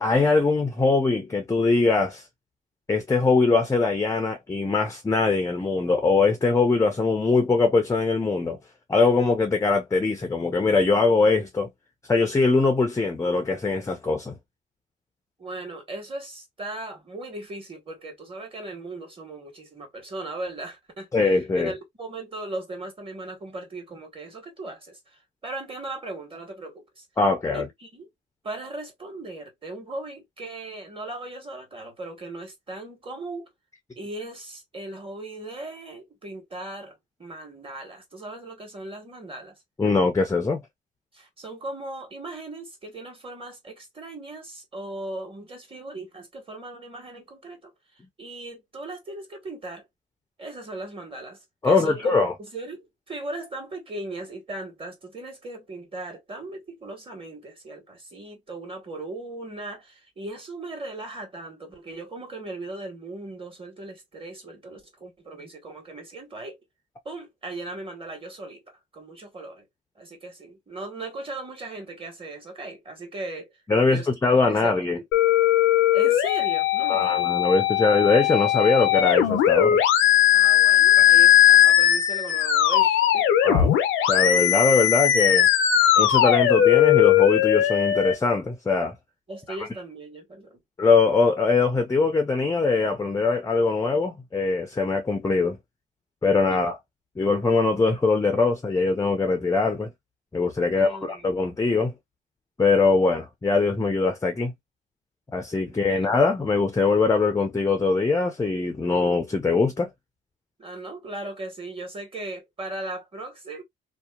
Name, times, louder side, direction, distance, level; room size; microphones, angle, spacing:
voice 1, 0.0-2.2 2.9-8.6 8.9-11.7 12.1-14.4 21.1-21.7 27.2-27.7 39.8-40.6 51.6-52.3 73.7-75.0 76.9-79.8 83.4-83.7 84.1-85.5 86.0-89.0 90.8-95.6 96.2-96.8 97.2-99.9 100.3-101.9 102.6-104.5 105.3-109.9, left 4 dB, 15° left, 0.5 m, -22 dB
voice 2, 15.4-27.0 27.5-28.1 28.4-33.5 33.9-39.6 41.1-47.7 48.2-49.9 50.4-66.6 67.0-69.7 70.0-73.5 73.8-74.1 74.5-75.0 75.9-77.2 80.3-83.3 89.3-90.6 96.5-96.6 100.7-101.5 105.9-106.0 110.6-113.6, right 2 dB, 25° right, 1.4 m, -38 dB
sound 1, 75.1-88.1, left 11 dB, 85° left, 0.6 m, -19 dB
2.8 x 2.2 x 2.3 m
cardioid pair, 90°, 20 cm